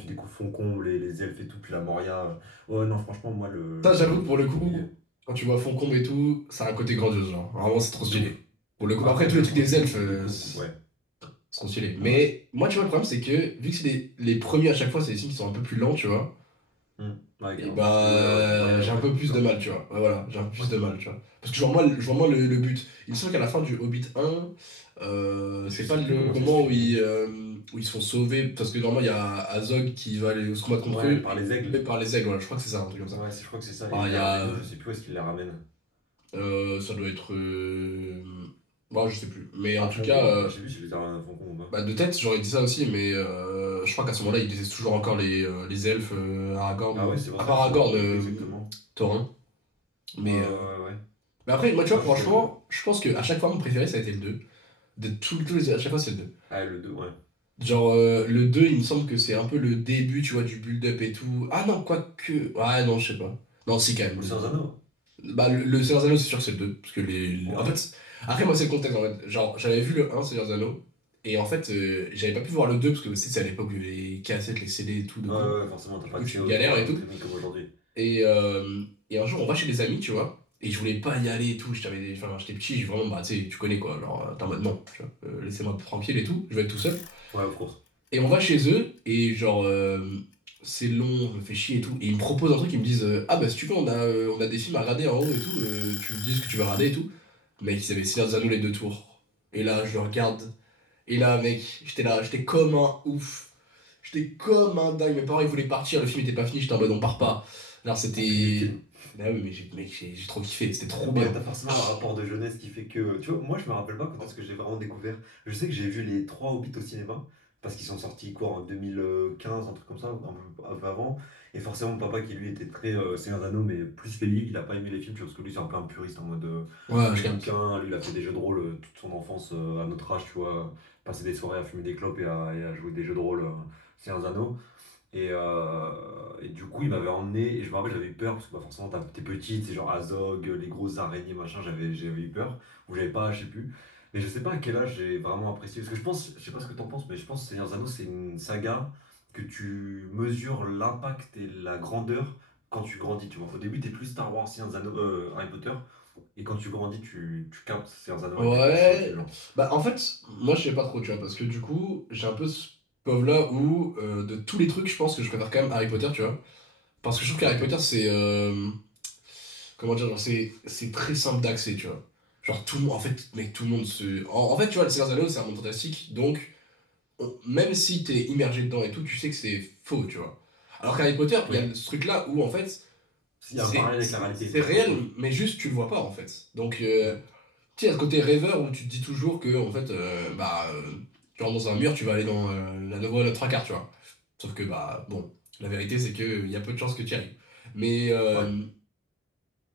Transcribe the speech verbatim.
Les coups fond comble, les, les elfes et tout, puis la Moria. Ouais, non, franchement, moi, le. Ça, j'avoue que pour le coup, quand tu vois Foncombe et tout, ça a un côté grandiose, genre. Vraiment, c'est trop stylé. Pour le coup, après, tous les trucs des elfes, euh, ouais. sont stylés. Mais moi, tu vois, le problème, c'est que vu que c'est les, les premiers à chaque fois, c'est des signes qui sont un peu plus lents, tu vois. Mm. Ouais, et bah, ouais, ouais, j'ai un peu plus de mal, tu vois. Ouais, voilà, j'ai un peu plus de mal, tu vois. Parce que je vois moins, je vois moins le, le but. Il me semble qu'à la fin du Hobbit un, euh, c'est pas le moment où ils, euh, où ils se font sauver, parce que normalement il y a Azog qui va aller se combattre contre eux. Par les aigles. Par les aigles, voilà, je crois que c'est ça, un truc comme ça. Ouais, je crois que c'est ça. Ah, y a... Je sais plus où est-ce qu'ils les ramènent. Euh, ça doit être. Euh... Bon, je sais plus. Mais en ah, tout cas. Euh... Je sais plus si les ramènent à Foncombe. Bah, de tête, j'aurais dit ça aussi, mais euh, je crois qu'à ce moment-là, ils disaient toujours encore les, euh, les elfes, euh, Aragorn. Ah ouais, c'est vrai. À part Aragorn, euh, Thorin. Mais. Euh, euh... ouais. Mais après, moi, tu vois, franchement, je pense qu'à chaque fois, mon préféré, ça a été le deux. De tous les. À chaque fois, c'est le deux. Ah, le deux, ouais. Genre, euh, le deux, il me semble que c'est un peu le début, tu vois, du build-up et tout. Ah non, quoique. Ouais, non, je sais pas. Non, si, quand même. Le Seigneur des Anneaux. Bah, le, le Seigneur des Anneaux, c'est sûr que c'est le deux. Parce que les. les... En fait, après, moi, c'est le contexte, en fait. Genre, j'avais vu le un, Seigneur des Anneaux. Et en fait, euh, j'avais pas pu voir le deux, parce que c'est à l'époque où il y avait les cassettes, les C D et tout. Ouais, ouais, forcément, t'as pas de tu galères et tout. Et, euh, et un jour, on va chez des amis, tu vois. Et je voulais pas y aller et tout, j'étais enfin, petit, j'ai vraiment, bah tu sais, tu connais quoi, genre, t'es en mode non, tu vois, euh, laissez-moi tranquille et tout, je vais être tout seul. Ouais, of course. Et on va chez eux, et genre, euh, c'est long, je me fais chier et tout, et ils me proposent un truc, ils me disent, euh, ah bah si tu veux, on a, euh, on a des films à regarder en haut et tout, euh, tu me dis ce que tu veux regarder et tout. Mec, ils avaient Seigneur des Anneaux les deux tours. Et là, je le regarde, et là, mec, j'étais là, j'étais comme un ouf, j'étais comme un dingue, mes parents ils voulaient partir, le film était pas fini, j'étais en mode on part pas. Alors c'était... Ah oui, mais j'ai, mec, j'ai, j'ai trop kiffé, c'était trop bien. Ouais, t'as forcément un rapport de jeunesse qui fait que... Tu vois, moi je me rappelle pas quand est-ce que j'ai vraiment découvert. Je sais que j'ai vu les trois Hobbits au cinéma, parce qu'ils sont sortis quoi en deux mille quinze, un truc comme ça, un peu avant. Et forcément, papa qui lui était très euh, Seigneur des Anneaux, mais plus les livres, il a pas aimé les films, parce que lui c'est un peu un puriste en mode... Euh, ouais, je quelqu'un, lui il a fait des jeux de rôle euh, toute son enfance euh, à notre âge, tu vois, passer des soirées à fumer des clopes et à, et à jouer des jeux de rôle euh, Seigneur des Anneaux. Et, euh, et du coup, il m'avait emmené, et je me rappelle, j'avais eu peur, parce que bah, forcément, t'es petit, c'est genre Azog, les grosses araignées, machin, j'avais, j'avais eu peur, ou j'avais pas, je sais plus. Mais je sais pas à quel âge j'ai vraiment apprécié, parce que je pense, je sais pas ce que t'en penses, mais je pense que Seigneur des Anneaux, c'est une saga que tu mesures l'impact et la grandeur quand tu grandis, tu vois. Au début, t'es plus Star Wars, Seigneur des Anneaux, euh, Harry Potter, et quand tu grandis, tu, tu captes Seigneur des Anneaux. Ouais, bah en fait, moi je sais pas trop, tu vois, parce que du coup, j'ai un peu pauvre là où euh, de tous les trucs je pense que je préfère quand même Harry Potter, tu vois, parce que je trouve qu'Harry Potter c'est euh, comment dire, genre c'est c'est très simple d'accès, tu vois, genre tout le monde en fait mec tout le monde se en, en fait tu vois, le Seigneur des Anneaux c'est un monde fantastique, donc on, même si t'es immergé dedans et tout, tu sais que c'est faux, tu vois, alors qu'Harry Potter il oui. y a ce truc là où en fait il y a un parallèle avec la réalité, c'est réel mais juste tu le vois pas en fait, donc euh, tu sais, il y a ce côté rêveur où tu te dis toujours que en fait euh, bah euh, tu rentres dans un mur, tu vas aller dans euh, la Nova le trois quarts, tu vois. Sauf que, bah, bon, la vérité, c'est qu'il y a peu de chances que tu y ailles. Mais, euh, ouais.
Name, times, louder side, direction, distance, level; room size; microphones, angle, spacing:
voice 1, 0.0-4.9 8.1-8.3 8.8-10.7 12.0-12.3 17.0-19.7 20.6-20.7 25.7-26.9 30.8-31.8 33.1-35.6 39.8-41.7 46.9-48.7 50.2-51.0 51.9-52.5 56.5-57.2 64.2-64.8 67.5-67.7 75.3-77.7 87.3-87.8 108.1-109.1 111.1-117.3 117.6-152.4 152.7-156.0 156.4-159.3 167.4-167.7 181.5-181.6 183.4-185.0 187.0-187.2 198.3-198.5, left 2 dB, 35° right, 1.2 m, -32 dB
voice 2, 3.8-4.8 5.3-8.3 8.8-10.6 11.5-16.3 17.6-21.2 21.4-31.2 31.7-33.2 33.9-34.6 36.3-38.5 38.9-40.5 41.7-47.1 47.5-48.5 49.0-49.3 50.2-50.6 51.5-54.4 55.0-56.3 57.6-63.3 63.7-64.5 65.2-67.8 68.1-70.8 71.2-75.5 76.2-77.0 78.0-80.3 80.6-84.8 85.2-87.3 88.1-90.2 90.6-97.1 97.6-99.0 99.5-100.5 101.1-103.4 104.1-108.7 109.1-111.3 111.7-111.9 126.9-127.3 158.4-159.1 159.5-162.6 163.1-166.3 167.0-168.8 169.3-172.0 172.4-176.4 177.2-180.3 180.7-182.7 183.7-184.1 184.5-187.2 187.8-191.0 191.4-193.8 194.4-195.2 195.6-197.3 197.7-198.6, equal, 15° right, 1.5 m, -26 dB
sound 1, 86.7-87.6 88.1-89.9 90.3-90.6 91.0-92.8 93.5-94.7 95.2-97.0, left 10 dB, 60° left, 0.5 m, -37 dB
5.0 x 2.1 x 3.3 m
head